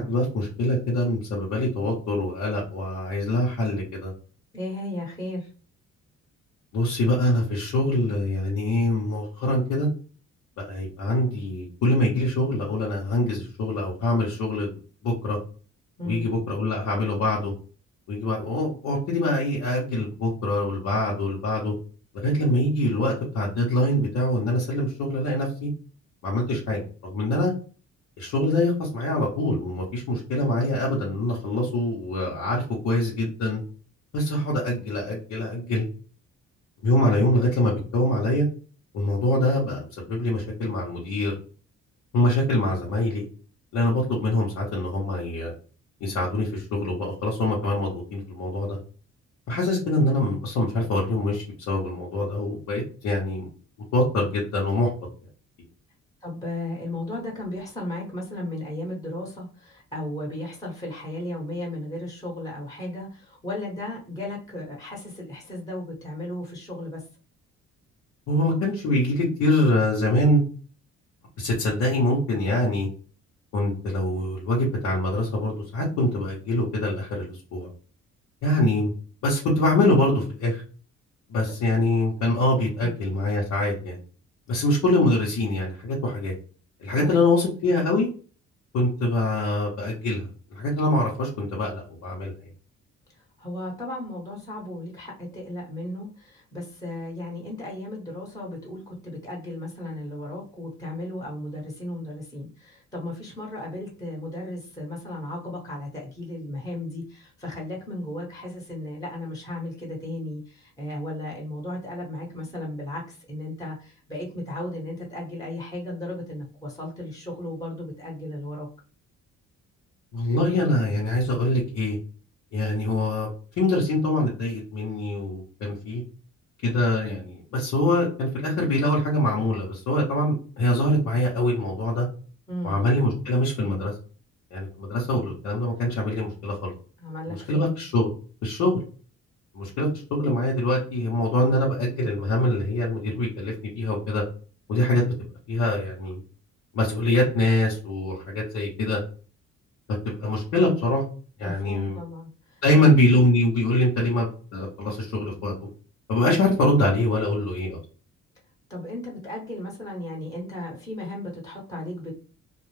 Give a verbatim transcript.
بقى في مشكلة كده مسببة لي توتر وقلق وعايز لها حل كده. إيه هي خير؟ بُصّي بقى أنا في الشغل يعني إيه مؤخرًا كده بقى يبقى عندي كل ما ييجي لي شغل أقول أنا هانجز الشغل أو هاعمل الشغل بُكرة، وييجي إمم، بُكرة أقول لأ هاعمله بعده، وييجي بعده و وابتدي بقى إيه أأجل بُكرة واللي بعده واللي بعده، لغاية لمّا ييجي الوقت بتاع الdeadline بتاعه إن أنا أسلِّم الشغل ألاقي نفسي ما عملتش حاجة، رغم إن أنا الشغل ده يخلص معايا على طول وما فيش مشكلة معايا أبدًا إن أنا أخلّصه وعارفه كويس جدًا، بس هاقعد أأجل، أأجل، أأجل. يوم على يوم لغاية لمّا بيتراكم عليَّ، والموضوع ده بقى مسبب لي مشاكل مع المدير، ومشاكل مع زمايلي، لأن أنا باطلب منهم ساعات إن هم ي يساعدوني في الشغل، وبقوا خلاص هم كمان مضغوطين في الموضوع ده، فحاسس كده إن أنا م أصلًا مش عارف أورّيهم وشّي بسبب الموضوع ده، وبقيت يعني متوتر جدًا ومُحبط يعني. طب آه، الموضوع ده كان بيحصل معاك مثلًا من أيام الدراسة، أو بيحصل في الحياة اليومية من غير الشغل أو حاجة، والّا ده جالك آه، حاسس الإحساس ده وبتعمله في الشغل بس؟ هو ما كانش بييجي لي كتير زمان، بس تصدقي ممكن يعني كنت لو الواجب بتاع المدرسة برضه ساعات كنت بأجله كده لآخر الأسبوع، يعني بس كنت باعمله برضه في الآخر. بس يعني كان آه بيتأجّل معايا ساعات يعني، بس مش كل المدرسين يعني حاجات وحاجات، الحاجات اللي أنا واثق فيها أوي كنت ب بأجّلها، الحاجات اللي أنا ما أعرفهاش كنت باقلق وباعملها يعني. هو طبعًا موضوع صعب وليك حق تقلق منه، بس آه، يعني أنت أيام الدراسة بتقول كنت بتأجل مثلًا اللي وراك وبتعمله أو مدرسين ومدرسين، طب ما فيش مرّة قابلت مدرس مثلًا عاقبك على تأجيل المهام دي، فخلّاك من جواك حاسس إن لأ أنا مش هاعمل كده تاني، آآ والّا الموضوع اتقلب معاك مثلًا بالعكس، إن أنت بقيت متعوّد إن أنت تأجل أي حاجة لدرجة إنك وصلت للشغل وبرضه بتأجل اللي وراك؟ والله أنا يعني عايز أقول لِك إيه، يعني هو في مدرسين طبعًا اتضايقت منّي وكان في كده يعني، بس هو كان في الآخر بيلاقوا الحاجة معمولة، بس هو طبعًا هي ظهرت معايا أوي الموضوع ده إمم، وعمل لي مشكلة مش في المدرسة، يعني في المدرسة والكلام ده ما كانش عامل لي مشكلة خالص، عمل لك المشكلة بقى فين؟ في الشغل، في الشغل. المشكلة في الشغل معايا دلوقتي هو موضوع إن أنا بأجّل المهام اللي هي المدير بيكلّفني بيها وكده، ودي حاجات بتبقى فيها يعني مسؤوليات ناس وحاجات زي كده، فبتبقى مشكلة بصراحة، مفهوم يعني طبعًا. دايمًا بيلومني وبيقول لي: "أنت ليه ما بتخلّصش الشغل في وقته؟" ما بابقاش عارف أرُد عليه ولا أقول له إيه أصلًا. طب أنت بتأجّل مثلًا يعني أنت في مهام بتتحط عليك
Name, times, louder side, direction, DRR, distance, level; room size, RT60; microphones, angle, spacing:
voice 1, 0.0-4.1 6.7-9.9 10.6-14.8 15.0-15.4 16.0-17.5 18.1-21.7 22.1-25.7 26.2-27.5 28.2-33.6 34.1-35.8 36.8-38.5 38.9-41.3 42.1-43.2 43.7-45.5 46.0-48.8 49.5-53.5 53.9-54.9 68.3-70.4 71.4-72.9 73.5-77.7 78.4-78.9 79.2-80.6 81.3-84.0 84.5-86.3 86.8-88.1 88.7-92.3 120.1-122.0 122.5-123.3 123.6-126.0 126.6-132.1 132.6-133.9 134.5-136.7 137.3-138.1 138.4-138.8 139.5-144.2 144.7-145.1 145.5-146.2 146.7-149.0 150.0-151.0 151.4-152.0 152.6-155.5 156.1-157.8, left 1 dB, 75° left, -4 dB, 0.8 m, -24 dB
voice 2, 4.5-5.5 16.0-16.3 56.2-67.0 82.8-82.9 86.9-87.8 93.4-118.7 132.5-132.8 137.0-137.7 151.4-152.8 158.7-162.1, left 1 dB, 10° left, -1 dB, 1.0 m, -35 dB
2.4 x 2.1 x 3.1 m, 0.39 s
cardioid pair, 90°, 30 cm